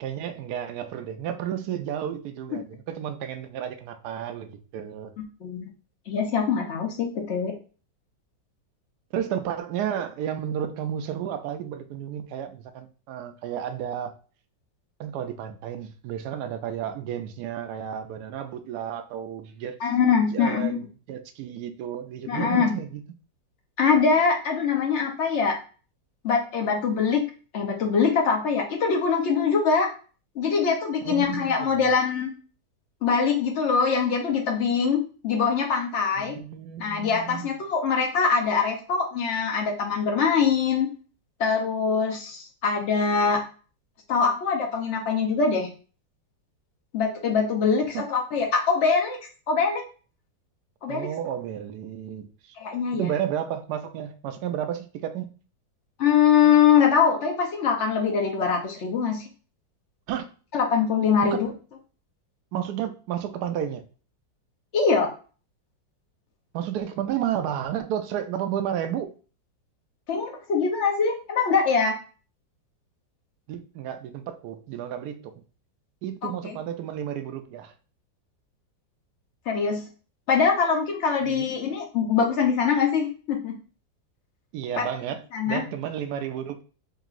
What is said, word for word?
Kayaknya nggak nggak perlu deh, nggak perlu sejauh itu juga deh. Aku cuma pengen denger aja kenapa begitu. Hmm. Iya sih, aku nggak tahu sih B T W. Terus tempatnya yang menurut kamu seru, apalagi buat dikunjungi kayak misalkan eh, kayak ada kan kalau di pantai nih, biasanya kan ada kayak gamesnya kayak banana boat lah atau jet Hmm, eh, hmm, jet ski gitu. Di Jogja ada nggak sih hmm. kayak gitu? Ada, aduh namanya apa ya? Bat, eh Batu Belik, eh Batu Belik atau apa ya? Itu di Gunung Kidul juga. Jadi dia tuh bikin yang kayak Oh, modelan Bali gitu loh, yang dia tuh di tebing, di bawahnya pantai. Nah, di atasnya tuh mereka ada restonya, ada taman bermain, terus ada, setahu aku ada penginapannya juga deh. Batu, eh, Batu Belik atau apa ya? Ah, Obelix, Obelix, Obelix oh, Obelix. kayaknya Itu ya. bayarnya berapa masuknya? Masuknya berapa sih tiketnya? Hmm, nggak tahu, tapi pasti nggak akan lebih dari dua ratus ribu nggak sih? Hah? delapan puluh lima Bukan, ribu. maksudnya masuk ke pantainya? Iya, Maksudnya ke pantai mahal banget tuh, delapan puluh lima ribu. kayaknya pas segitu nggak sih? Emang nggak ya? Di, enggak, di tempatku, di Bangka Belitung. Itu masuk Oke, pantai cuma lima ribu rupiah. serius. Padahal kalau mungkin kalau di Iya. ini bagusan di sana nggak sih? Iya Pantai banget. di sana. Dan cuma lima ribu rupiah.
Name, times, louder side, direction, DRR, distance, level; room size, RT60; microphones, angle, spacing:
voice 1, 0.0-5.1 9.1-14.1 15.0-19.8 20.3-23.0 31.0-31.7 36.2-37.5 47.9-48.0 50.9-52.5 52.9-55.3 60.1-60.3 61.2-61.5 62.5-63.8 66.5-69.1 73.5-75.3 76.0-77.7 81.2-81.5 84.5-86.6, right 10 dB, 70° right, 8 dB, 1.0 m, -32 dB
voice 2, 5.2-5.7 6.1-7.5 19.8-20.8 22.3-22.7 23.8-25.6 26.2-27.3 27.5-29.9 30.3-32.3 33.0-36.4 36.8-40.9 41.4-43.4 44.1-45.7 46.9-49.2 49.5-49.8 50.8-51.1 52.6-53.1 56.0-59.3 60.5-61.5 64.7-65.1 70.1-72.0 76.2-76.6 79.5-79.8 80.3-83.6 84.8-84.9 85.3-85.6, left 6 dB, 55° left, 3 dB, 0.8 m, -23 dB
5.4 x 2.9 x 2.5 m, 0.38 s
omnidirectional pair, 2.0 m